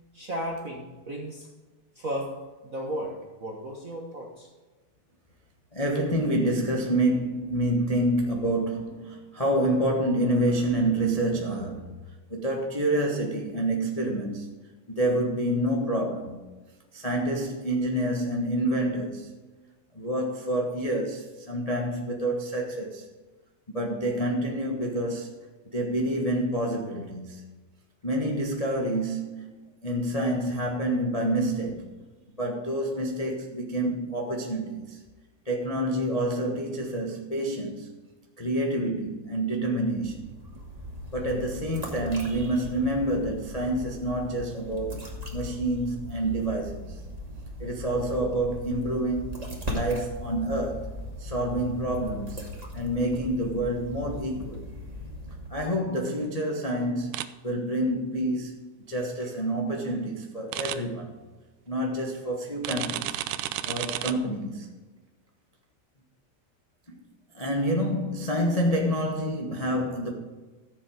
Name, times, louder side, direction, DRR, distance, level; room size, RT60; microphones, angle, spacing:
voice 1, 0.1-1.5 1.9-4.5, equal, 50° right, 0 dB, 1.0 m, -35 dB
voice 2, 5.7-11.9 12.3-14.5 14.9-16.4 16.9-19.3 19.9-23.1 23.7-25.4 25.6-27.4 28.0-29.5 29.8-32.0 32.4-35.0 35.4-37.9 38.4-40.3 41.1-47.0 47.6-50.9 51.2-52.4 52.7-54.7 55.5-61.1 61.7-63.2 63.6-64.7 66.9-67.0 67.3-70.1, right 1 dB, 55° left, 0 dB, 0.4 m, -28 dB
sound 1, 40.0-55.9, left 1 dB, 15° right, 1.9 m, -38 dB
sound 2, 57.1-57.3 60.5-60.8 62.6-64.1, right 14 dB, 90° right, 2.1 m, -31 dB
14.0 x 7.5 x 5.1 m, 1.3 s
omnidirectional pair, 3.4 m